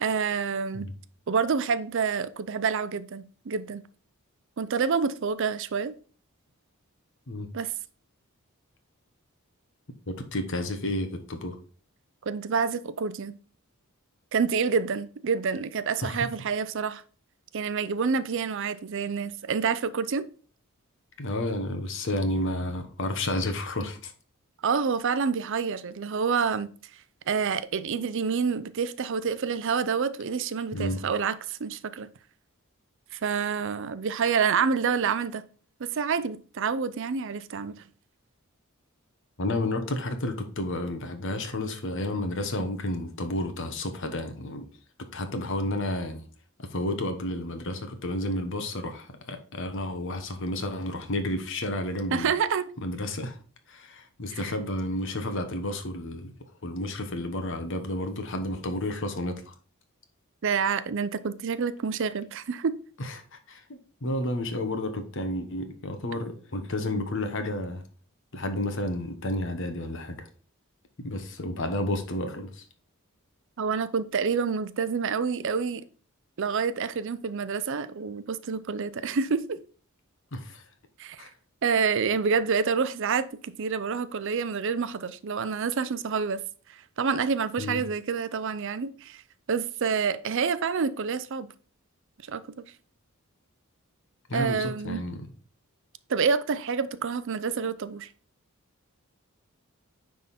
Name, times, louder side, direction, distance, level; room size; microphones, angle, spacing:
voice 1, 0.0-0.9 1.3-3.8 4.6-5.9 7.5-7.7 12.2-13.3 14.3-17.0 17.5-20.2 24.6-26.7 27.3-32.1 33.2-35.4 35.8-37.7 52.1-52.7 54.3-54.4 60.4-62.8 73.6-75.8 76.4-79.6 81.0-81.2 81.6-86.4 86.7-89.2 89.5-91.5 92.3-92.4 94.3-95.0 96.1-98.1, right 5 dB, 60° right, 0.5 m, -28 dB
voice 2, 10.1-11.5 16.0-16.2 21.2-24.1 30.7-31.0 39.4-44.6 45.1-46.2 46.7-52.3 52.8-53.4 53.7-56.3 56.6-59.5 63.0-67.8 68.3-70.3 71.0-72.6 80.3-80.6 81.2-81.3 87.6-87.8 94.3-95.3, left 1 dB, 60° left, 1.2 m, -31 dB
9.5 x 3.8 x 4.2 m
head